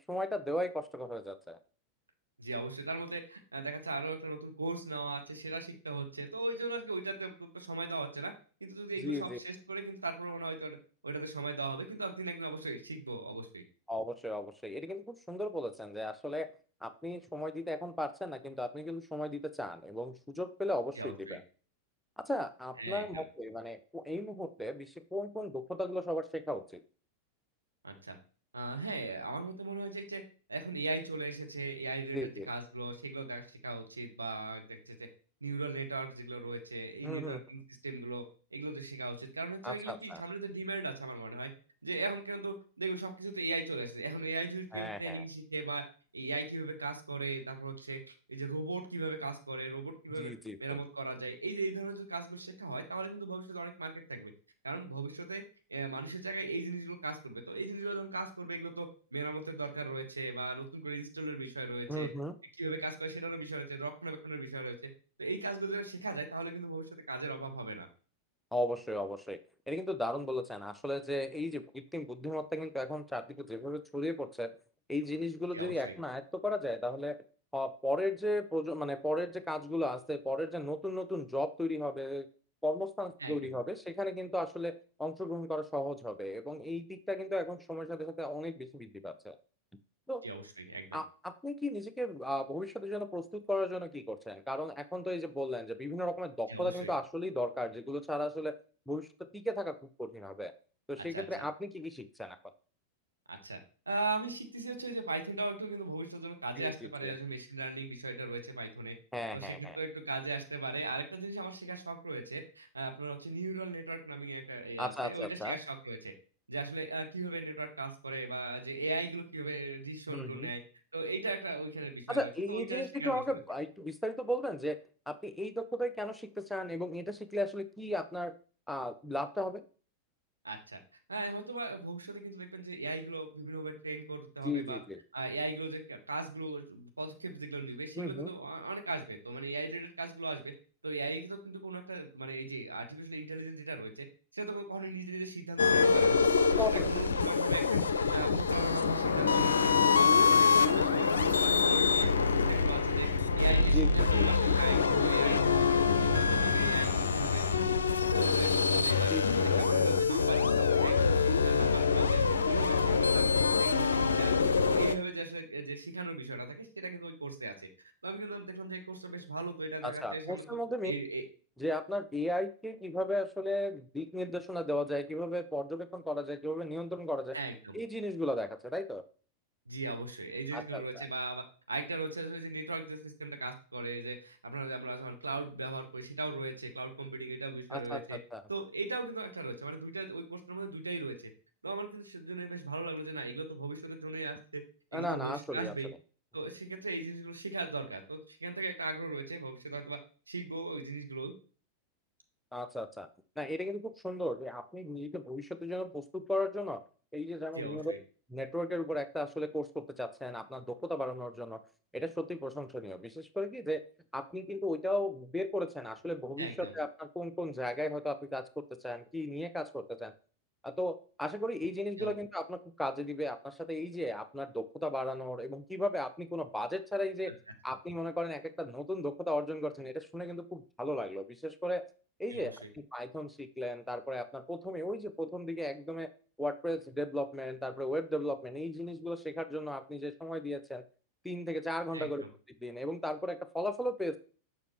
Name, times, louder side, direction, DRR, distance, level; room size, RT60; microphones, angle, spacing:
voice 1, 0.1-1.6 9.0-9.4 13.9-16.5 16.8-21.4 22.2-26.8 32.1-32.5 37.0-37.4 39.6-40.2 44.7-45.2 50.2-50.8 61.9-62.3 68.5-69.4 69.7-74.5 74.9-77.2 77.5-82.3 82.6-89.4 90.1-90.2 90.9-98.5 98.9-99.1 99.3-100.5 100.9-102.4 106.6-106.7 107.0-107.1 109.1-109.8 114.8-115.6 120.1-120.5 122.1-124.8 125.1-128.3 128.7-129.6 134.4-135.0 138.0-138.3 146.6-146.9 153.7-154.5 159.1-159.7 169.8-170.9 171.6-177.4 177.7-179.0 180.5-181.0 187.7-188.4 194.9-195.7 202.5-203.1 203.4-206.8 207.1-207.9 208.3-211.6 211.9-213.8 214.1-220.1 220.6-227.3 227.6-231.8 232.2-236.1 236.4-240.8 241.2-242.3 242.6-244.2, left 1 dB, ahead, 9 dB, 0.5 m, -36 dB
voice 2, 2.4-8.3 8.6-10.8 11.0-13.6 21.0-21.4 22.8-23.2 27.8-28.2 28.5-30.2 30.5-35.1 35.4-38.2 38.5-41.5 41.8-45.8 46.1-50.3 50.6-54.3 54.6-55.4 55.7-62.1 62.6-64.7 65.2-67.9 75.5-75.9 83.2-83.5 90.2-91.0 96.5-96.9 101.1-101.4 103.3-103.6 103.9-108.9 109.3-116.1 116.5-120.6 120.9-123.2 130.4-130.8 131.1-134.8 135.1-140.5 140.8-144.1 144.3-146.2 146.5-147.8 148.1-149.7 150.0-153.1 153.3-155.7 156.0-159.1 159.6-164.4 164.7-170.4 170.8-171.2 177.3-177.8 179.7-188.2 188.5-191.3 191.6-194.6 194.9-195.9 196.3-200.0 200.3-201.3 207.5-208.0 216.4-216.7 222.0-222.1 232.3-232.5 241.9-242.3, right 3 dB, 80° right, 6 dB, 0.8 m, -38 dB
sound 1, 145.6-165.0, left 5 dB, 70° left, 0.4 m, -26 dB
6.8 x 5.6 x 3.1 m, 0.39 s
figure-of-eight pair, 90°, 0 cm